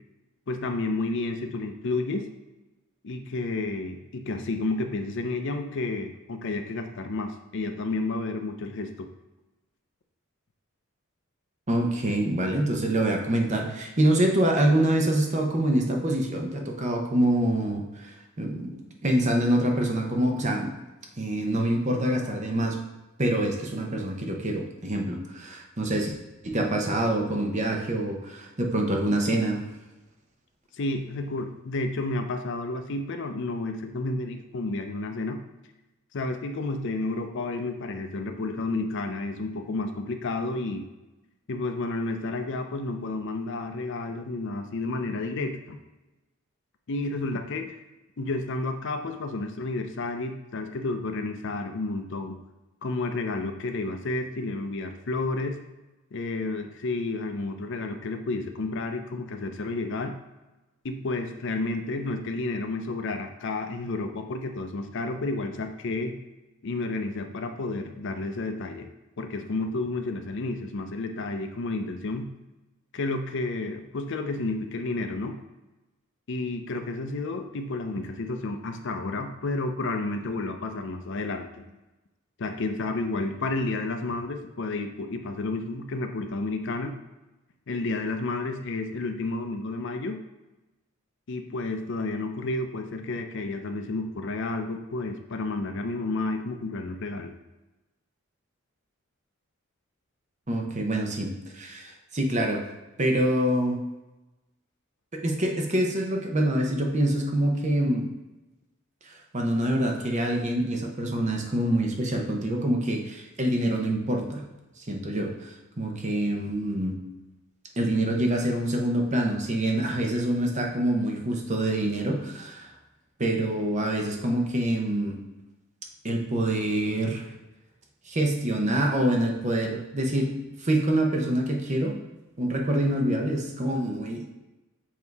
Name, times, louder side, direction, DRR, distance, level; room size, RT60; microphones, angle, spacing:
voice 1, 0.5-2.3 3.0-9.1 30.8-35.4 36.1-40.9 41.5-45.8 46.9-47.8 48.2-52.4 52.8-55.6 56.1-60.2 60.8-66.2 66.6-68.9 69.2-72.3 72.9-75.4 76.3-81.6 82.4-86.9 87.7-90.2 91.3-97.3, left 2 dB, 60° left, 6 dB, 0.5 m, -31 dB
voice 2, 11.7-20.7 21.2-22.8 23.2-26.2 26.4-29.6 100.5-102.6 103.0-103.8 105.2-108.1 109.1-114.4 114.8-117.0 117.8-122.7 123.2-125.2 126.0-127.3 128.1-132.0 132.4-134.3, right 1 dB, 35° right, 2 dB, 0.9 m, -26 dB
7.3 x 2.8 x 4.6 m, 1.1 s
head